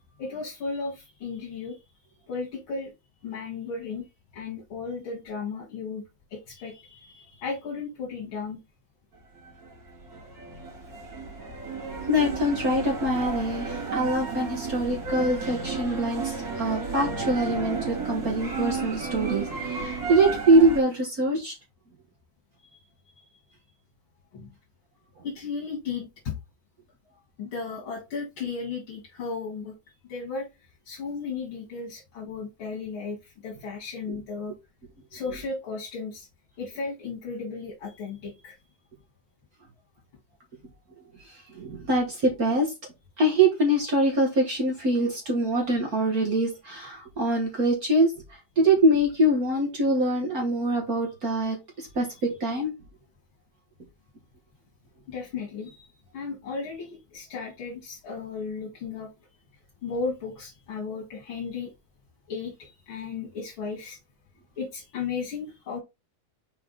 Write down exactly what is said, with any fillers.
It was full of intrigue, political maneuvering, and all the drama you would expect. I couldn't put it down. That sounds right up my alley. I love when historical fiction blends a factual element with compelling personal stories. Did it feel well researched? It really did. The author clearly did her homework. There were so many details about daily life, the fashion, the social costumes. It felt incredibly authentic. That's the best. I hate when historical fiction feels too modern or relies on glitches. Did it make you want to learn uh, more about that specific time? Definitely. I'm already started uh, looking up more books about Henry the eighth and his wives. It's amazing how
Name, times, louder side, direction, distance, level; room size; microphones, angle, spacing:
voice 1, 0.2-1.8 2.3-2.9 3.2-4.0 4.3-6.0 6.3-8.6 22.6-22.8 23.1-23.3 24.3-24.5 25.2-26.3 27.4-29.7 30.1-30.5 30.9-34.5 35.1-36.3 36.6-38.6 55.1-55.9 56.1-59.1 59.8-61.7 62.3-64.0 64.6-65.8, left 4 dB, 85° left, 2.5 m, -35 dB
sound 1, 9.4-20.8, right 4 dB, 65° right, 3.1 m, -33 dB
voice 2, 12.1-21.5 41.5-42.7 43.2-48.1 48.6-52.7, right 1 dB, 50° right, 1.9 m, -24 dB
5.7 x 4.2 x 3.9 m
omnidirectional pair, 2.2 m